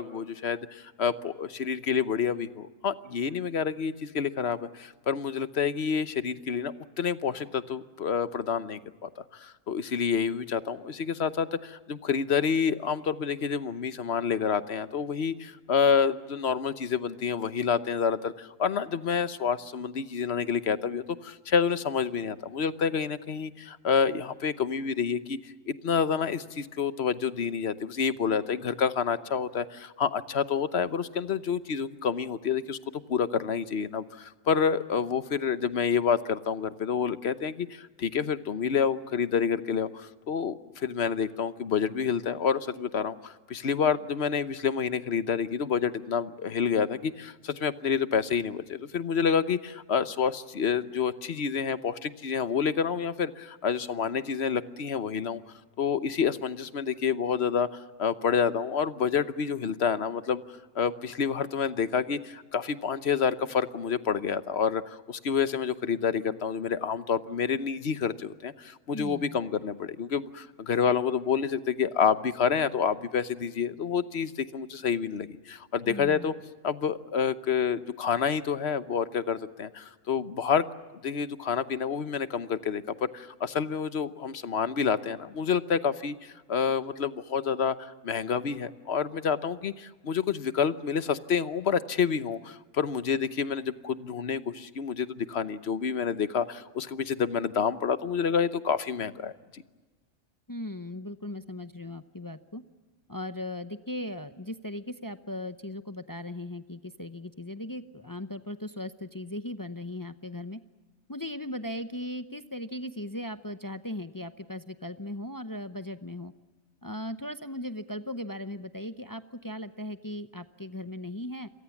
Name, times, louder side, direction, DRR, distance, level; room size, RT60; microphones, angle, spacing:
voice 1, 0.0-55.4 55.8-57.7 58.0-60.4 60.7-76.3 76.6-80.6 81.0-99.6, left 6 dB, 55° left, 14 dB, 1.1 m, -28 dB
voice 2, 68.9-69.4 75.9-76.3 100.5-102.6 103.1-110.6 111.1-116.3 116.8-121.5, left 1 dB, 20° left, 10 dB, 0.6 m, -38 dB
29.0 x 23.0 x 7.2 m, 1.3 s
omnidirectional pair, 1.4 m